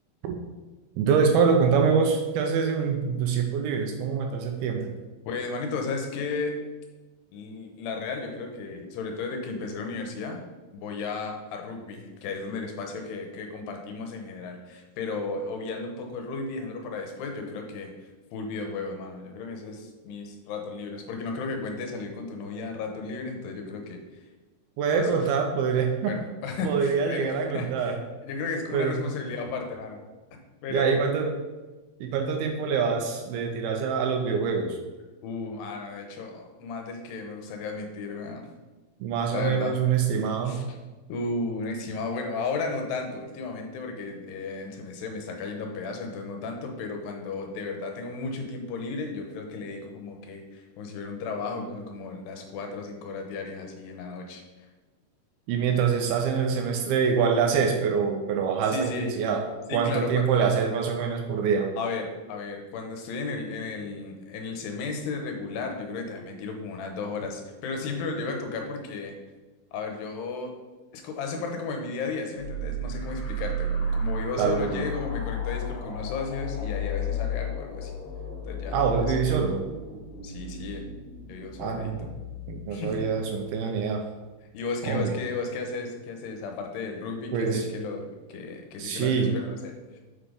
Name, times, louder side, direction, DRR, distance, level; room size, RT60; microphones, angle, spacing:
voice 1, 1.0-5.0 24.8-26.2 26.6-28.0 28.7-29.0 30.7-31.4 32.0-34.8 39.0-40.7 55.5-59.5 59.7-61.7 74.4-74.8 78.7-79.7 81.6-82.1 82.5-84.0 84.9-85.1 87.3-87.7 88.8-89.4, right 6 dB, 80° right, 3 dB, 2.3 m, -25 dB
voice 2, 5.3-6.6 7.3-10.4 10.7-17.9 18.3-24.0 24.9-25.3 26.1-28.0 28.2-30.0 30.6-31.0 35.2-38.5 39.3-39.8 40.5-40.7 41.1-54.4 58.7-59.2 59.7-60.6 61.8-69.2 69.7-70.5 70.9-77.9 78.4-78.8 80.2-80.8 81.3-82.1 82.7-83.1 84.5-90.0, left 4 dB, 80° left, 3 dB, 2.9 m, -34 dB
sound 1, 72.4-83.7, left 1 dB, 50° left, 2.9 m, -33 dB
7.4 x 4.1 x 5.0 m, 1.2 s
omnidirectional pair, 4.8 m